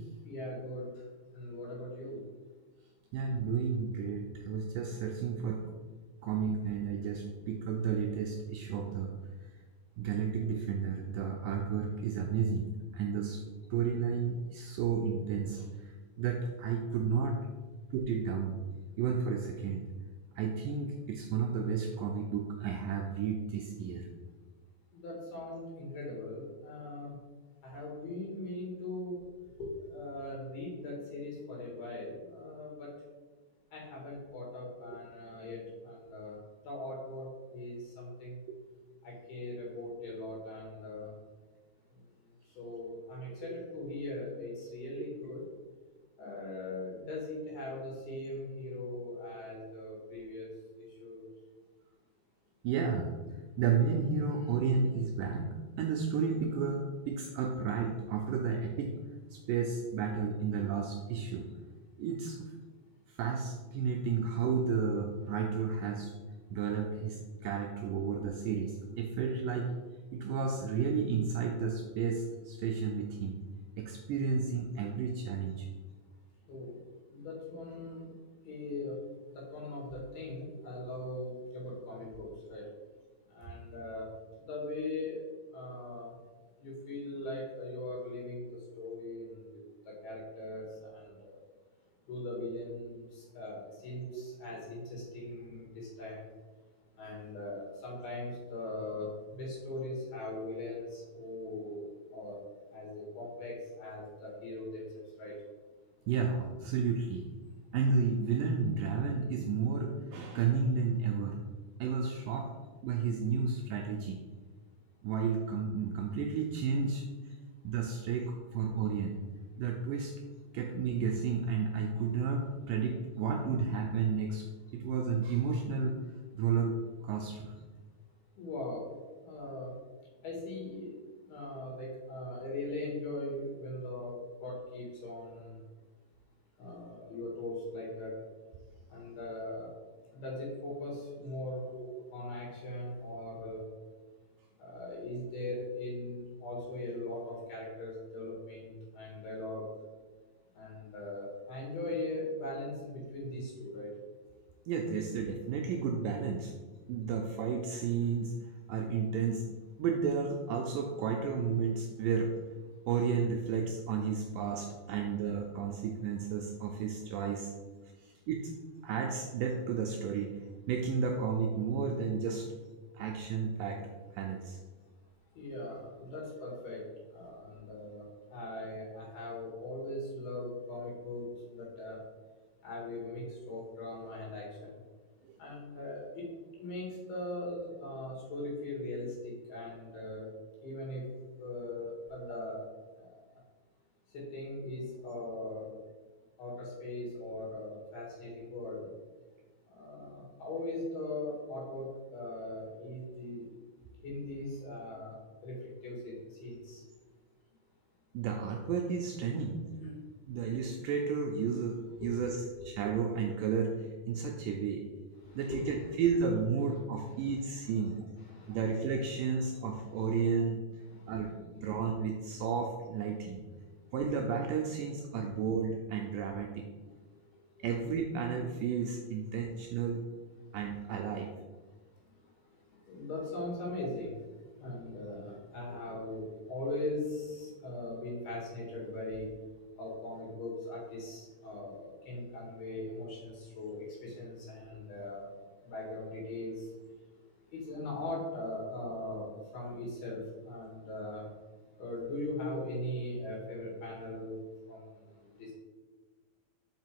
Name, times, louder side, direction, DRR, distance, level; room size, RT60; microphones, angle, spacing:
voice 1, 0.3-0.9 1.3-2.2 24.9-27.2 27.6-29.2 29.6-32.9 33.7-35.6 35.8-36.4 36.6-38.4 39.0-41.1 42.6-45.4 46.2-50.5 50.8-51.3 54.3-54.4 56.3-56.4 76.5-76.8 77.1-78.1 78.4-78.9 79.3-82.7 83.3-84.1 84.4-85.2 85.5-86.1 86.6-88.5 88.8-89.6 90.0-91.4 92.1-96.3 97.0-101.9 102.1-102.4 102.7-105.3 128.4-128.9 129.2-129.7 130.2-131.0 131.3-134.2 134.4-135.6 136.6-138.1 138.9-139.7 140.1-141.7 142.1-143.7 144.6-149.7 150.6-153.9 175.4-176.8 177.1-178.0 178.3-181.3 181.6-182.0 182.6-184.7 185.4-186.3 186.5-189.1 189.5-190.3 190.6-191.0 191.4-192.7 193.0-193.1 194.1-195.7 196.4-198.9 199.7-203.4 204.0-205.5 205.8-206.1 206.4-206.8 209.8-209.9 212.0-212.7 215.2-216.3 216.6-216.7 217.0-218.8 219.4-219.5 220.9-221.9 232.9-234.2 234.6-239.3 239.8-245.3 245.6-246.7 247.5-250.2 250.5-251.3 251.8-254.8 255.4-255.5, left 2 dB, 85° left, -3 dB, 3.9 m, -40 dB
voice 2, 3.1-5.6 6.2-9.1 10.0-13.4 13.7-17.4 17.9-18.6 19.0-19.8 20.4-24.1 52.6-53.1 53.6-58.9 59.3-61.5 62.0-62.5 63.1-66.1 66.5-69.8 70.1-73.4 73.8-75.7 94.1-94.2 106.1-107.3 107.7-111.4 111.8-112.5 112.8-114.2 115.0-117.1 117.6-119.2 119.6-120.1 120.5-124.5 124.7-126.0 126.4-126.8 127.0-127.6 141.9-142.0 154.7-156.5 156.9-158.3 158.7-159.4 159.8-162.3 162.9-167.5 168.0-168.5 168.8-170.3 170.7-172.5 172.9-173.8 174.1-174.6 185.2-185.3 208.1-209.6 210.3-212.4 212.6-213.8 214.1-214.9 215.4-218.1 218.5-220.6 221.1-223.5 223.9-226.7 227.6-230.0 230.5-231.3, right 6 dB, 80° right, 2 dB, 2.0 m, -32 dB
5.9 x 5.6 x 4.6 m, 1.3 s
omnidirectional pair, 4.4 m